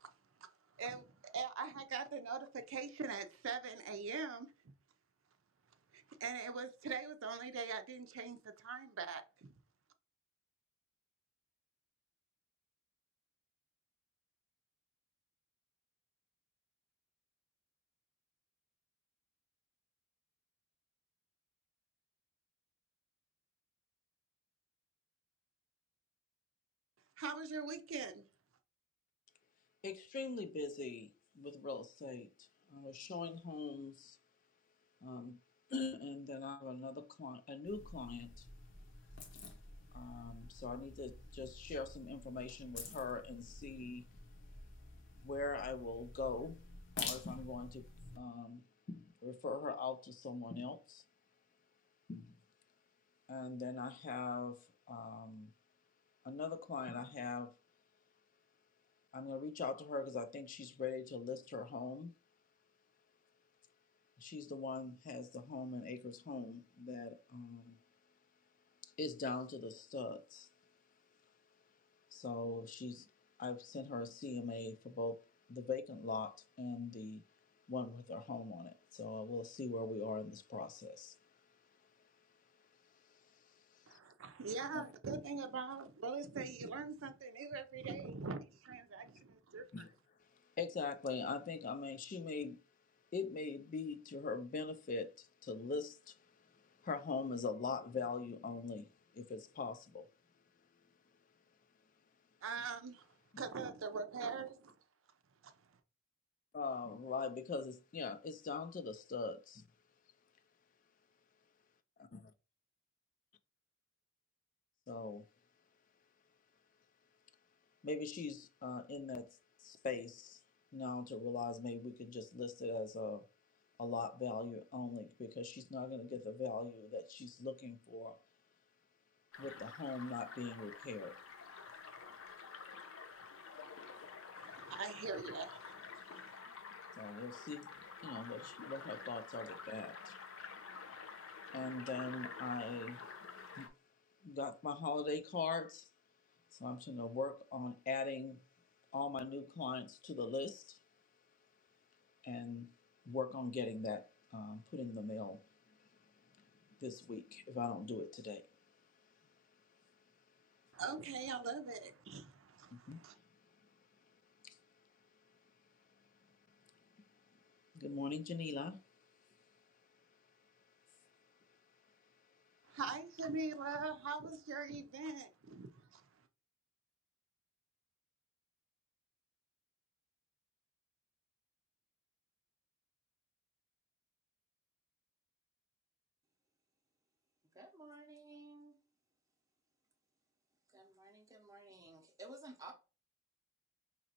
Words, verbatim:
And, and I had got the notification at seven A M and it was, today was the only day I didn't change the time back. How was your weekend? Extremely busy with real estate. I was showing homes, um, and then I have another client, a new client. Um, so I need to just share some information with her and see where I will go, or if I'm going to um, refer her out to someone else. And then I have um, another client I have. I'm going to reach out to her because I think she's ready to list her home. She's the one who has the home in Acres Home that um, is down to the studs. So she's, I've sent her a C M A for both the vacant lot and the one with her home on it. So we'll see where we are in this process. Yeah, the good thing about real estate, you learn something new every day. Each transaction is different. Exactly. I think, I mean, she may, it may be to her benefit to list her home as a lot value only, if it's possible. Um, because of the repairs? Uh, right, because it's, yeah, it's down to the studs. So maybe she's uh, in that space now to realize maybe we could just list it as a, a lot value only, because she's not going to get the value that she's looking for with the home not being repaired. I hear you. So we'll see, you know, what, she, what her thoughts are with that. And then I got my holiday cards. So I'm going to work on adding all my new clients to the list and work on getting that um, put in the mail this week if I don't do it today. Okay, I love it. Mm-hmm. Good morning, Janila. Hi, Janila. How was your event? Good morning. Good morning. Good morning. It was an awesome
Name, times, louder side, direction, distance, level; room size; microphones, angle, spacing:
voice 1, 0.8-4.5 5.9-9.5 27.2-28.3 83.9-89.9 102.4-103.1 103.4-104.8 105.4-105.5 134.4-136.3 160.7-163.2 172.7-176.0, right 4 dB, 80° right, 0.6 m, -43 dB
voice 2, 29.8-31.1 31.4-32.3 32.7-34.2 35.0-35.4 35.7-38.5 39.9-44.0 45.2-46.6 47.0-47.8 48.2-51.0 52.1-52.3 53.3-54.6 54.9-55.5 56.2-57.5 59.1-62.1 64.2-67.8 69.0-70.5 72.1-73.1 73.4-77.2 77.7-81.2 83.9-84.0 84.7-84.8 89.7-89.9 90.6-92.6 93.1-96.1 96.8-98.9 99.1-100.1 103.3-103.5 106.5-109.6 112.0-112.3 114.9-115.2 117.8-119.3 119.6-120.4 120.7-123.2 123.8-128.2 129.4-131.1 137.0-137.7 138.0-140.1 141.5-143.0 143.6-143.7 144.2-145.9 146.6-148.4 148.9-150.8 152.2-152.7 153.1-155.4 156.8-158.4 162.9-163.0 164.4-164.6 167.7-168.8, left 4 dB, 40° left, 0.3 m, -42 dB
sound 1, 37.7-48.2, left 4 dB, 60° left, 0.9 m, -50 dB
sound 2, 129.3-143.7, left 5 dB, 90° left, 0.6 m, -50 dB
voice 3, 187.5-188.8 190.7-192.7, right 2 dB, 15° right, 0.7 m, -55 dB
5.0 x 2.9 x 2.8 m
head